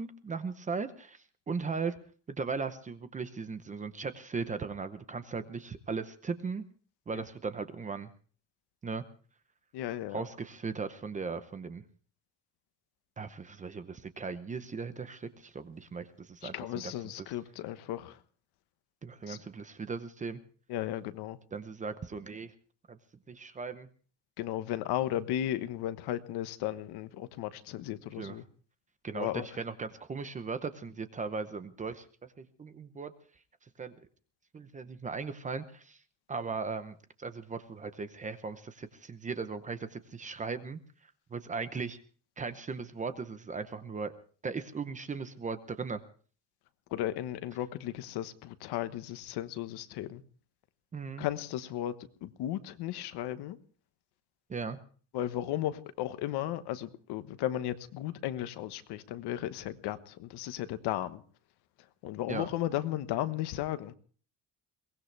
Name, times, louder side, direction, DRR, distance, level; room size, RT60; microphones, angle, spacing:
voice 1, 0.0-2.0 2.3-6.6 7.1-8.1 8.8-9.0 10.1-11.8 13.2-16.9 17.2-17.3 19.0-20.4 21.5-22.5 22.9-23.0 23.3-23.9 28.2-28.4 29.0-32.0 32.4-33.1 33.8-34.1 34.5-36.0 36.3-40.8 41.3-42.0 42.4-44.1 44.4-46.0 50.9-51.3 54.5-54.8 62.3-62.5, right 4 dB, 15° right, 11 dB, 0.8 m, -38 dB
voice 2, 9.7-10.2 16.4-18.2 19.3-19.4 20.7-21.4 24.4-28.4 29.1-29.5 46.9-50.2 51.2-51.9 52.2-53.6 55.1-61.2 62.0-63.9, left 13 dB, 65° left, 12 dB, 1.3 m, -35 dB
22.5 x 18.5 x 3.3 m, 0.41 s
cardioid pair, 175°, 43 cm